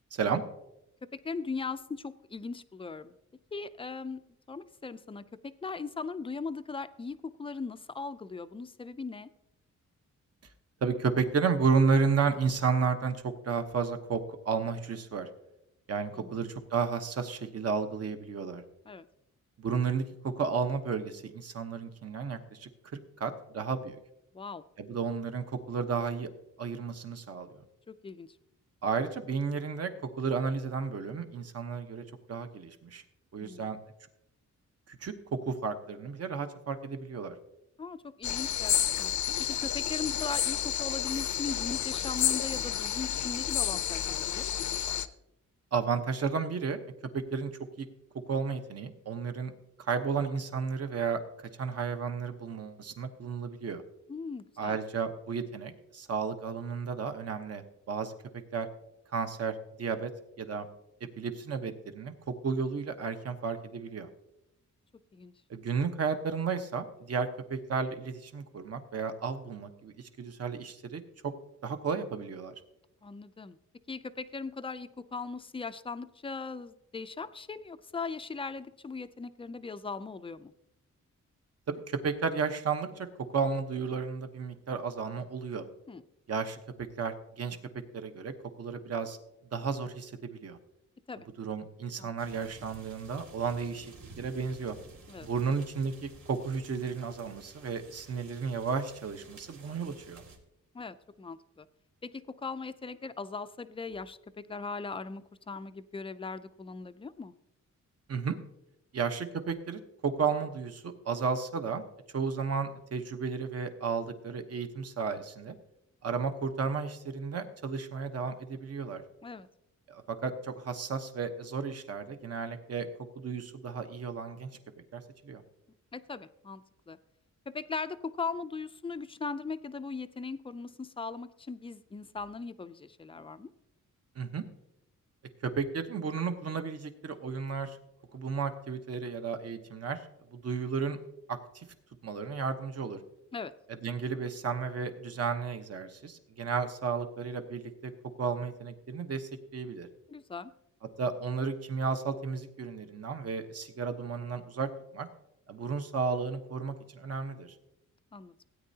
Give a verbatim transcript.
Selam. Köpeklerin dünyasını çok ilginç buluyorum. Peki, emm, sormak isterim sana, köpekler insanların duyamadığı kadar iyi kokuları nasıl algılıyor? Bunun sebebi ne? Tabii köpeklerin burunlarından insanlardan çok daha fazla koku alma hücresi var. Yani kokuları çok daha hassas şekilde algılayabiliyorlar. Evet. Burunlarındaki koku alma bölgesi insanlarınkinden yaklaşık kırk kat daha büyük. Wow, E, bu da onların kokuları daha iyi ayırmasını sağlıyor. çok ilginç. Ayrıca beyinlerinde kokuları analiz eden bölüm insanlara göre çok daha gelişmiş. Bu Hımm. yüzden küçük küçük koku farklarını bile rahatça fark edebiliyorlar. A, çok ilginç gerçekten. Peki köpeklerin bu kadar iyi koku alabilmesinin günlük yaşamlarında ya da bizim için ne gibi avantajları olur? Avantajlardan biri, e, köpeklerin çok iyi koku alma yeteneği. Onların kaybolan insanları veya kaçan hayvanları bulmasında kullanılabiliyor. Hımm, güzel. Ayrıca bu yetenek sağlık alanında da önemli. Bazı köpekler kanser, diyabet ya da epilepsi nöbetlerini koku yoluyla erken fark edebiliyor. Çok ilginç. E, günlük hayatlarındaysa diğer köpeklerle iletişim kurmak veya av bulmak gibi içgüdüsel işleri çok daha kolay yapabiliyorlar. Anladım. Peki köpeklerin bu kadar iyi koku alması yaşlandıkça değişen bir şey mi yoksa yaş ilerledikçe bu yeteneklerinde bir azalma oluyor mu? Tabii köpekler yaşlandıkça koku alma duyularında bir miktar azalma oluyor. Hımm. Yaşlı köpekler genç köpeklere göre kokuları biraz daha zor hissedebiliyor. E, tabii. Bu durum insanlar Mantıklı. yaşlandığında olan değişikliklere benziyor. Evet. Burnun içindeki koku hücrelerinin azalması ve sinirlerin yavaş çalışması buna yol açıyor. Evet, çok mantıklı. Peki koku alma yetenekleri azalsa bile yaşlı köpekler hâlâ arama kurtarma gibi görevlerde kullanılabiliyor mu? Hı hı. Yaşlı köpeklerin koku alma duyusu azalsa da çoğu zaman tecrübeleri ve aldıkları eğitim sayesinde arama kurtarma işlerinde çalışmaya devam edebiliyorlar. Evet. Ya, fakat çok hassas ve zor işlerde genellikle koku duyusu daha iyi olan genç köpekler seçiliyor. E, tabii, mantıklı. Köpeklerde koku alma duyusunu güçlendirmek ya da bu yeteneğin korunmasını sağlamak için biz insanların yapabileceği şeyler var mı? Hı hı. E, köpeklerin burnunu kullanabilecekleri oyunlar, koku bulma aktiviteleri ya da eğitimler bu duyuların aktif tutmalarına yardımcı olur. Evet. E, dengeli beslenme ve düzenli egzersiz genel sağlıklarıyla birlikte koku alma yeteneklerini destekleyebilir. Güzel. Hatta onları kimyasal temizlik ürünlerinden ve sigara dumanından uzak tutmak, e, burun sağlığını korumak için önemlidir. Anladım.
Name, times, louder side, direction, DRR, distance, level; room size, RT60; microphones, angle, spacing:
voice 1, 0.1-0.4 10.8-15.3 15.9-18.6 19.6-24.0 24.8-26.3 26.6-27.5 28.8-29.9 30.2-32.0 32.3-33.0 33.3-33.8 34.9-37.4 45.7-46.8 47.1-47.5 47.8-47.9 48.3-49.5 49.8-51.2 51.6-53.8 54.6-58.1 58.5-58.7 59.1-60.1 60.4-60.7 61.2-64.1 65.5-71.3 71.6-72.5 81.7-83.1 83.3-85.7 86.3-87.6 87.9-89.2 89.5-90.6 91.4-94.8 95.2-100.2 108.1-108.4 108.9-111.8 112.1-115.5 116.0-119.0 119.9-122.9 123.2-124.5 124.9-125.4 134.1-134.4 135.4-137.8 138.1-141.0 141.3-141.7 142.0-143.0 143.7-147.9 148.2-149.9 151.0-155.1 155.5-157.5, right 5 dB, 50° right, 8 dB, 1.0 m, -33 dB
voice 2, 1.1-3.1 3.5-4.2 4.5-5.2 5.6-9.3 16.1-16.5 18.9-19.0 24.3-24.6 27.9-28.3 33.4-33.8 37.8-39.1 39.6-44.5 54.1-54.8 65.1-65.3 73.0-73.6 73.9-80.5 85.9-86.0 91.1-91.3 92.0-92.1 95.1-95.3 100.7-101.7 102.0-107.3 119.2-119.5 125.9-126.6 126.9-127.0 127.5-133.5 143.3-143.5 150.1-150.5 158.1-158.3, left 4 dB, 20° left, 13 dB, 0.4 m, -39 dB
sound 1, 38.2-45.1, left 10 dB, 70° left, 0.6 m, -30 dB
sound 2, 92.2-100.4, right 3 dB, 70° right, 2.1 m, -53 dB
16.5 x 9.4 x 2.8 m, 0.84 s
wide cardioid pair, 155°, 31 cm